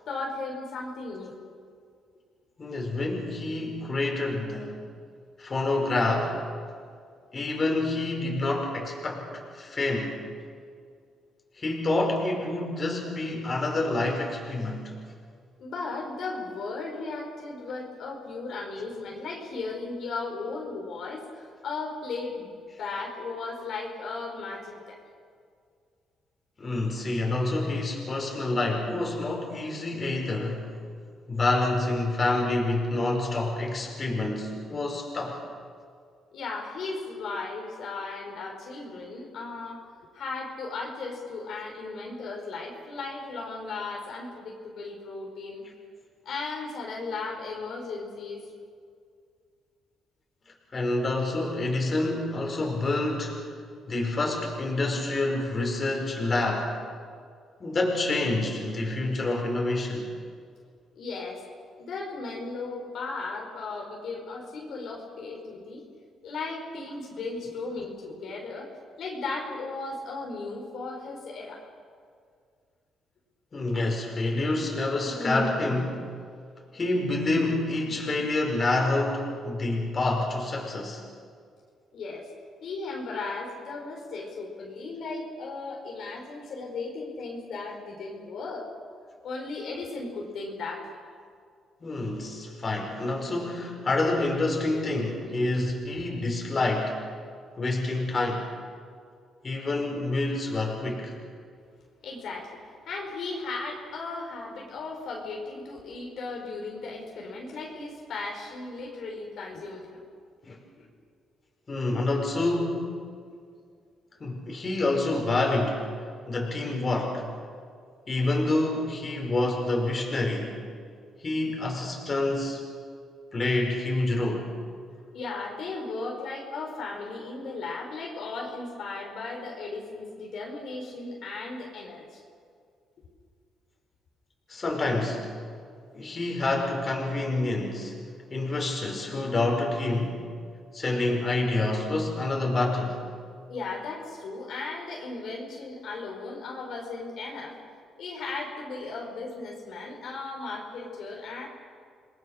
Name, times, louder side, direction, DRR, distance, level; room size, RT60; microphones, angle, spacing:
voice 1, 0.1-1.4 15.6-25.0 36.3-39.8 40.1-45.6 46.3-48.4 60.9-61.4 61.8-65.8 66.2-68.7 69.0-71.7 81.9-82.3 82.6-88.7 89.2-91.0 95.2-95.3 95.9-96.0 102.0-110.0 110.8-110.9 125.1-132.2 143.5-147.6 148.0-151.5, left 3 dB, 65° left, 0 dB, 5.2 m, -36 dB
voice 2, 2.6-4.8 5.4-6.4 7.3-10.2 11.6-14.9 26.6-30.7 31.3-35.4 50.7-53.4 53.9-56.7 57.6-60.1 73.5-76.0 76.7-81.0 91.8-97.0 97.6-98.5 99.4-101.2 110.4-110.6 111.7-112.9 114.2-117.3 118.1-120.6 121.2-122.6 123.3-124.5 134.5-135.3 135.9-137.9 138.3-140.2 140.7-143.0, left 2 dB, 35° left, 1 dB, 5.2 m, -27 dB
28.5 x 20.5 x 6.6 m, 2.2 s
cardioid pair, 90°, 0 cm